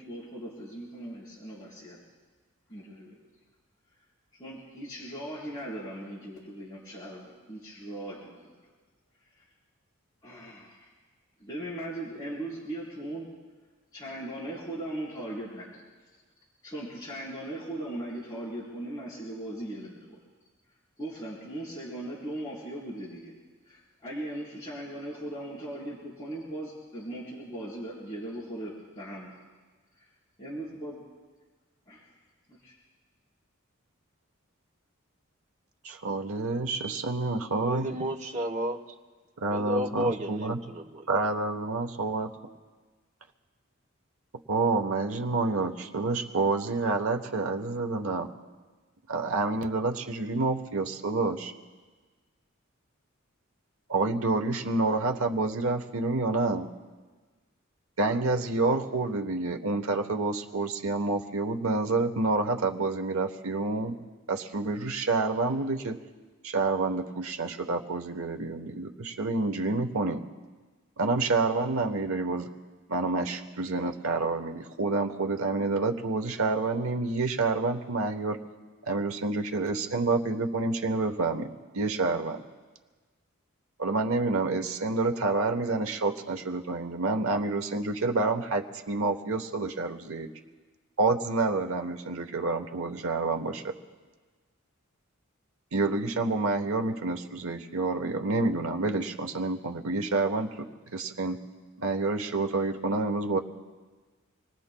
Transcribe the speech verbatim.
بود خداحافظی میکنم احسان و وصیت اینطوری بود. چون هیچ راهی ندارم اینکه به تو بگم شهر، هیچ راهی ندارم. ببین مجید امروز بیا تو اون چنگانه خودمون تارگت نکن، چون تو چنگانه خودمون اگه تارگت کنیم مسیر بازی گرفته بود. گفتم تو اون سگانه دو مافیا بوده دیگه، اگه امروز تو چنگانه خودمون تارگت بکنیم باز ممکنه بازی گره بخوره به هم. امروز با چالش اصلا نمیخوای؟ بده مجتبا بعد از من صحبت بعد از من صحبت کن. آه مجید مایاک داداش بازی غلطه عزیز دادم. امین عدالت چجوری مافیاست داداش؟ آقای داریوش ناراحت از بازی رفت بیرون یا نه؟ دنگ از یار خورده دیگه، اون طرف بازپرسی هم مافیا بود، به نظرت ناراحت از بازی میرفت بیرون؟ پس رو به رو شهروند بوده که شهروند پوش نشد از بازی بره بیرون دیگه. داداش چرا اینجوری میکنی؟ منم شهروندم، هی داری باز منو مشکوک تو ذهنت قرار میدی. خودم خودت امین عدالت تو بازی شهروندیم، یه شهروند تو مهیار امیرحسین جوکر اس ان باید پیدا کنیم چه اینو بفهمیم، یه شهروند. حالا من نمیدونم اس ان داره تبر میزنه شات نشده تا اینجا. من امیرحسین جوکر برام حتمی مافیاست داداش. روز یک آدز نداره امیرحسین جوکر برام تو بازی شهروند باشه. دیالوگیش هم با مهیار میتونست روز یک یار به یار، نمیدونم ولش کن اصلا نمیخوام بگم. یه شهروند تو اس ان مهیار اشتباه تارگت کنم امروز با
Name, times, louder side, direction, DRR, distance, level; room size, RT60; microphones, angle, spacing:
voice 1, 0.0-2.0 2.7-3.2 4.4-8.6 9.4-9.5 10.2-10.9 11.4-13.3 13.9-15.8 16.6-20.2 21.0-23.3 23.7-29.3 30.4-31.0 31.9-32.0 32.5-32.7, right 1 dB, 20° left, -8 dB, 3.7 m, -39 dB
voice 2, 35.8-37.9 39.4-40.6 41.1-42.3 44.5-48.3 49.1-51.5 53.9-56.7 58.0-63.9 64.3-66.0 66.4-70.2 71.0-72.5 72.9-78.4 78.9-82.4 83.8-90.3 91.0-93.7 95.7-100.7 100.9-101.4 101.8-103.4, right 3 dB, 80° right, 5 dB, 1.0 m, -28 dB
voice 3, 37.7-38.8 39.5-41.1, equal, 35° right, 4 dB, 0.9 m, -32 dB
27.0 x 20.0 x 2.2 m, 1.4 s
head